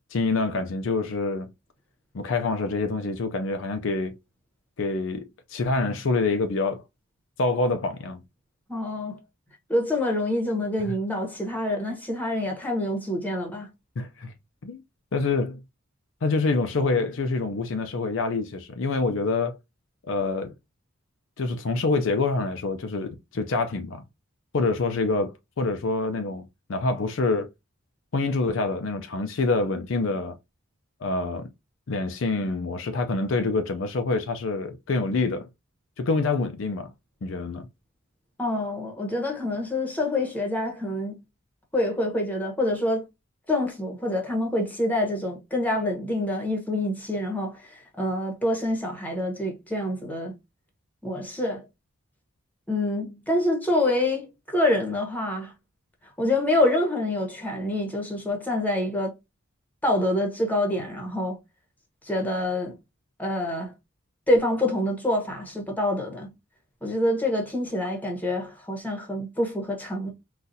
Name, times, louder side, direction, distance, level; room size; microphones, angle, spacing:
voice 1, 0.0-1.5 2.1-4.1 4.8-6.8 7.4-8.2 14.0-14.3 14.6-14.8 15.1-15.6 16.2-19.6 20.0-20.5 21.4-24.0 24.5-27.5 28.1-30.4 31.0-31.5 31.9-35.5 36.0-36.9 37.2-37.7, left 3 dB, 65° left, 0.5 m, -26 dB
voice 2, 8.7-9.2 9.7-13.7 38.4-41.2 41.7-43.0 43.5-50.4 51.0-51.6 52.7-55.5 56.2-59.1 59.8-61.4 62.0-62.7 63.2-63.7 64.3-66.3 66.8-70.1, left 1 dB, 10° left, 1.0 m, -26 dB
3.9 x 2.4 x 2.6 m
head